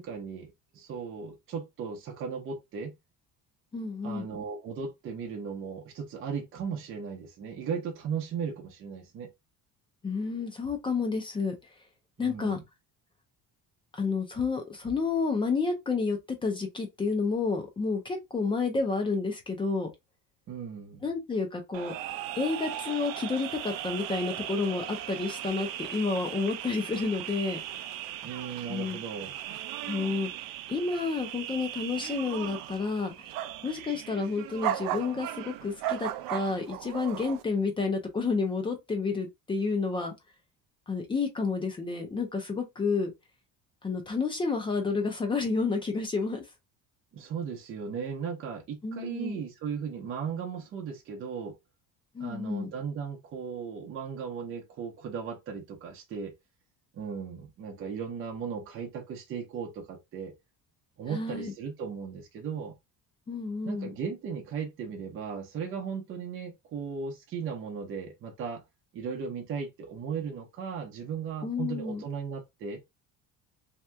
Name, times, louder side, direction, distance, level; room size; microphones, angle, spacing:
voice 1, 0.0-2.9 4.0-9.3 12.2-12.6 20.5-21.0 28.2-29.4 47.1-51.6 52.2-56.3 56.9-60.3 61.0-62.7 63.6-68.6 68.9-72.8, right 6 dB, 35° right, 0.7 m, -36 dB
voice 2, 3.7-4.4 10.0-11.5 12.2-12.6 13.9-19.9 21.0-21.9 22.4-27.6 28.7-29.0 29.9-30.3 30.7-33.1 33.6-40.1 40.9-43.1 43.8-46.4 48.8-49.4 52.1-52.7 61.1-61.5 63.3-63.9 71.4-72.0, left 4 dB, 15° left, 0.4 m, -30 dB
sound 1, 21.7-37.4, right 12 dB, 70° right, 0.5 m, -37 dB
2.8 x 2.2 x 3.2 m
cardioid pair, 180°, 36 cm